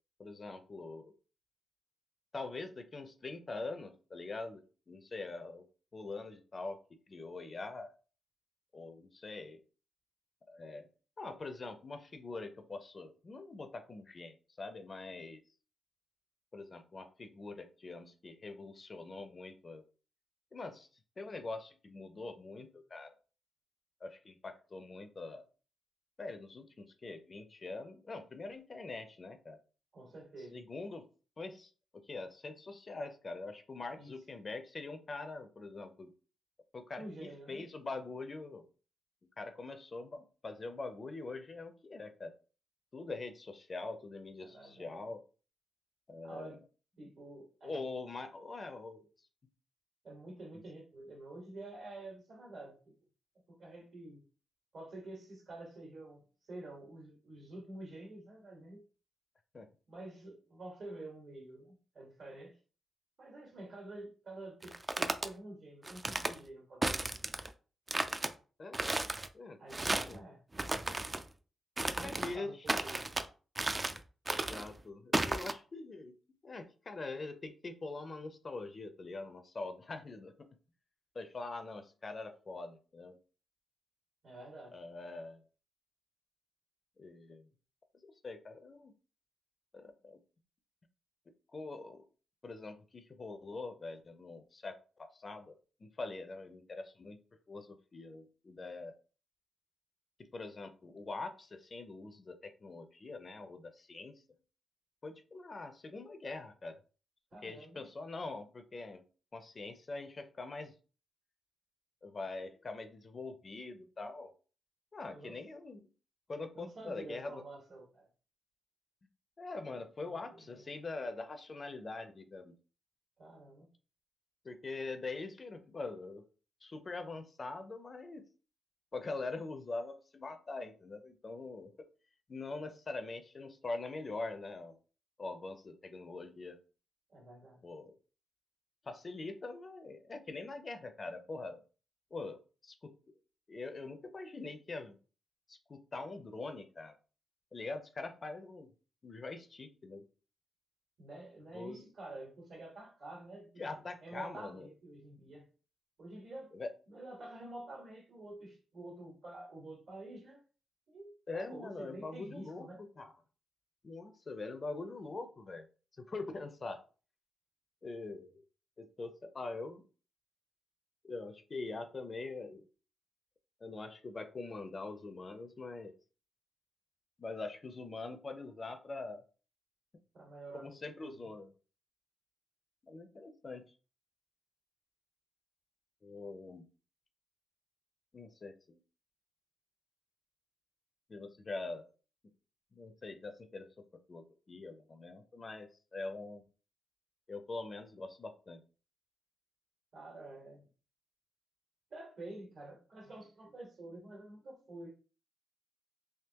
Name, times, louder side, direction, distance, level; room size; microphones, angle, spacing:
voice 1, 0.2-1.1 2.3-5.7 5.9-7.9 8.7-9.6 10.5-10.9 11.2-15.4 16.5-19.8 20.5-20.9 21.2-23.1 24.0-25.4 26.2-29.6 30.5-31.1 31.4-36.1 36.7-38.6 39.4-42.3 42.9-45.2 46.1-46.6 47.6-49.1 59.5-59.7 68.6-70.2 72.0-72.5 74.3-76.1 76.4-80.5 81.1-83.2 84.7-85.4 87.0-87.5 88.0-88.9 89.7-90.2 91.5-92.0 92.4-95.6 95.8-97.2 97.5-99.0 100.2-104.2 105.0-106.8 107.4-109.0 109.3-110.7 112.0-114.3 114.9-115.9 116.3-117.4 119.4-122.5 124.4-126.2 126.6-128.3 128.9-131.9 132.3-134.8 135.2-136.6 137.6-138.0 138.9-141.6 142.1-142.9 143.5-145.0 145.5-146.9 147.5-148.7 149.0-150.0 151.5-151.8 153.6-154.7 156.5-156.7 161.3-162.7 163.0-163.1 163.8-165.7 166.0-166.8 167.8-168.4 168.8-169.8 171.0-172.6 173.6-175.9 177.2-179.2 180.5-181.5 182.8-183.6 186.0-186.7 188.1-188.8 191.1-191.9 192.7-196.4 197.3-198.6, left 3 dB, 35° left, 0.5 m, -44 dB
voice 2, 29.9-30.6 34.0-34.1 37.0-37.6 44.4-45.1 46.2-46.6 47.0-47.8 50.0-52.9 53.5-54.2 54.7-58.8 59.9-62.6 63.2-67.1 69.6-70.4 71.9-73.1 84.2-84.8 107.3-107.9 115.1-115.3 116.5-118.1 119.6-120.6 123.2-123.7 137.1-137.6 151.0-153.6 154.0-155.4 156.0-156.5 156.9-160.4 160.9-162.8 180.1-181.3 199.9-200.7 201.9-204.9, right 2 dB, 65° right, 1.6 m, -49 dB
sound 1, 64.6-65.3 65.9-66.3 66.8-67.5 67.9-68.3 68.7-69.3 69.7-70.2 70.5-71.2 71.8-72.3 72.7-73.3 73.6-74.0 74.3-74.7 75.1-75.5, right 2 dB, 20° right, 0.3 m, -34 dB
3.5 x 2.7 x 2.9 m
cardioid pair, 95°, 0 cm